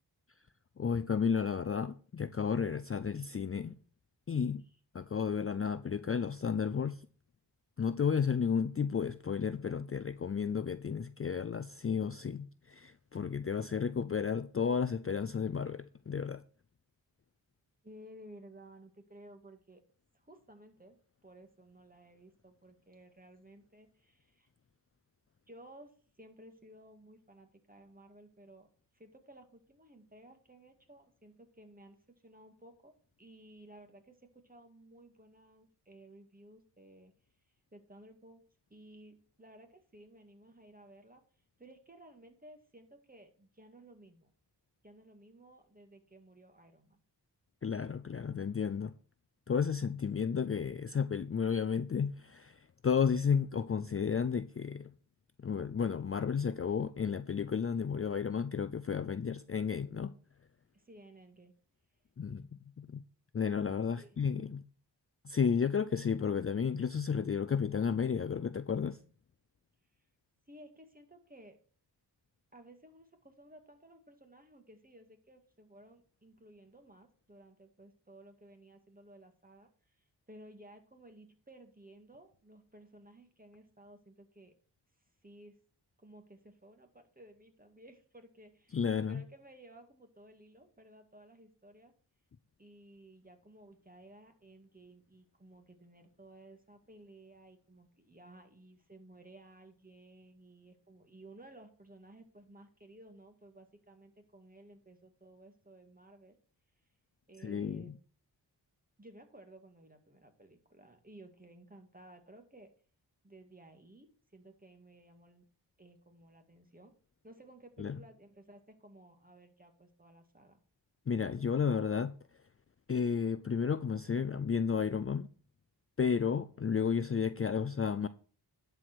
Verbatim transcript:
Hoy, Camilo, la verdad, que acabo de regresar del cine y acabo de ver la nueva película de los Thunderbolts. No te voy a hacer ningún tipo de spoiler, pero te recomiendo que tienes que verla sí o sí, porque te va a hacer recuperar todas las esperanzas de Marvel, de verdad. Que de verdad no te creo porque justamente por eso no la he visto, porque realmente yo siempre he sido muy fanática de Marvel, pero siento que las últimas entregas que han hecho, siento que me han decepcionado un poco y la verdad que sí he escuchado muy buenas eh, reviews de, de Thunderbolts y la verdad que sí, me animas a ir a verla, pero es que realmente siento que ya no es lo mismo, ya no es lo mismo desde que murió Iron Man. Claro, claro, te entiendo. Todo ese sentimiento que esa película, obviamente, todos dicen o consideran de que, bueno, Marvel se acabó en la película donde murió Iron Man, creo que fue Avengers Endgame, ¿no? Sí, en Endgame. Mm, Bueno, la verdad es Sí, que sí, yo creo que sí, porque también incluso se retiró Capitán América, creo que te acuerdas. sí, es que siento que a veces uno se acostumbra tanto a los personajes, aunque sí, yo sé que se fueron incluyendo más durante pues todo lo que venía haciendo lo de la saga, pero ya como el ir perdiendo los personajes que han estado, siento que sí es como que se fue una parte de mí también, porque Claro, creo que me lleva como todo el hilo, ¿verdad? Todas las historias y ya como ya era Endgame y como que tener toda esa pelea y como que ya y se muere alguien y es como y uno de los personajes pues más queridos, ¿no? Pues básicamente con él empezó todo esto de Marvel. sí, Eh, yo me acuerdo cuando vi la primera película y yo quedé encantada. Creo que desde ahí siento que me llamó eh, como la atención. No sé con qué claro. película empezaste como a ver ya pues toda la saga. Mira, yo la verdad, eh, primero comencé viendo Iron Man, pero luego yo sabía que algo estaba mal.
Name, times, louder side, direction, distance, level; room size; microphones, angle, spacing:
voice 1, 0.8-3.8 4.3-4.6 4.9-7.0 7.8-16.4 47.6-48.9 49.5-54.9 55.4-60.1 62.2-62.5 62.8-63.0 63.3-64.6 65.2-69.0 88.7-89.2 107.4-107.9 117.8-117.9 121.1-122.1 122.9-125.3 126.0-128.1, left 6 dB, 35° left, 0.5 m, -32 dB
voice 2, 17.8-19.8 20.1-21.0 21.2-24.5 25.5-28.7 28.9-32.9 33.2-37.1 37.7-38.4 38.7-41.2 41.6-44.3 44.8-47.0 60.7-61.5 64.0-64.2 69.9-70.1 70.5-71.6 72.5-84.5 85.2-85.6 86.0-91.9 92.6-106.4 107.3-107.9 109.0-112.7 113.2-115.4 115.8-116.9 117.2-120.6, right 1 dB, 20° right, 2.1 m, -56 dB
11.5 x 4.8 x 6.1 m
cardioid pair, 55°, 43 cm